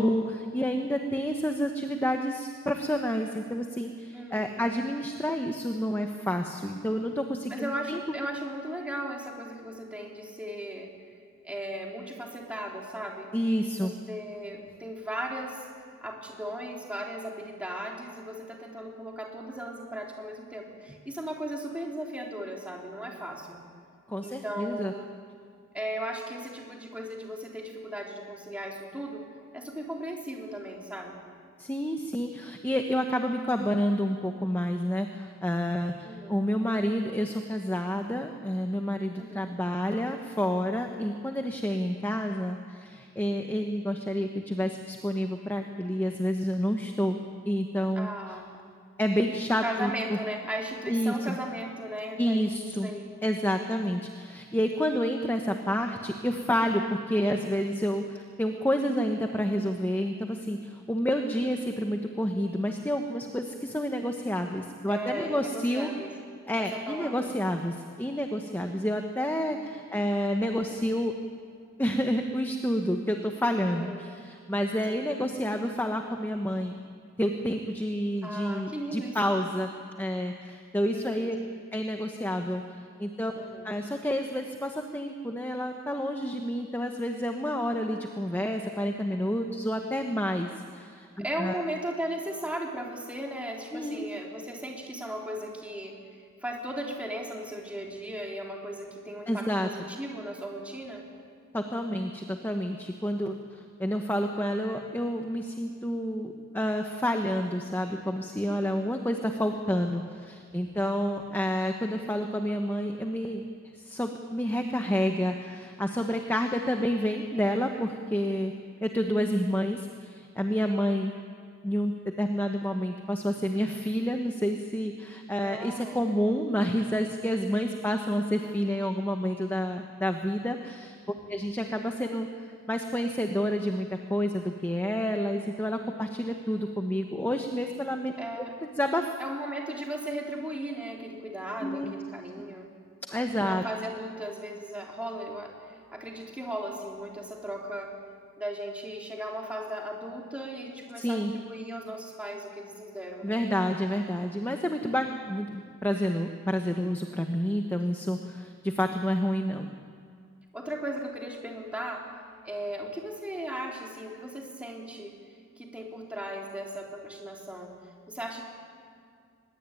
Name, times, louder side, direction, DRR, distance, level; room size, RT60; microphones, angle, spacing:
voice 1, 0.0-8.0 13.3-13.9 24.1-24.9 31.6-47.2 47.4-48.1 49.0-50.2 50.9-51.4 52.2-52.9 53.2-65.9 66.5-71.2 71.8-76.8 77.2-79.7 80.0-81.4 81.7-82.6 83.0-83.3 83.6-91.6 93.7-94.1 99.3-99.7 101.5-113.4 113.8-118.5 118.8-121.1 121.6-121.9 122.2-130.9 131.3-139.1 141.6-141.9 143.1-143.6 151.0-151.3 153.2-159.7, equal, 10° left, 3 dB, 1.1 m, -29 dB
voice 2, 4.1-4.7 7.5-10.9 11.4-13.3 13.7-15.6 16.0-23.6 24.2-25.1 25.7-29.2 29.5-31.2 36.0-36.5 39.2-39.6 48.0-48.5 49.6-53.1 61.1-61.5 64.9-66.1 66.6-67.3 73.6-74.1 74.9-75.1 78.2-79.2 80.8-81.3 83.3-83.7 91.2-95.9 96.4-101.0 110.5-110.6 125.4-126.0 138.2-138.5 139.2-142.7 143.4-147.9 148.4-153.3 157.1-157.2 160.5-162.0 162.4-165.1 165.6-167.7 168.1-168.4, right 1 dB, 5° right, -1 dB, 3.7 m, -37 dB
23.0 x 21.5 x 9.1 m, 2.2 s
head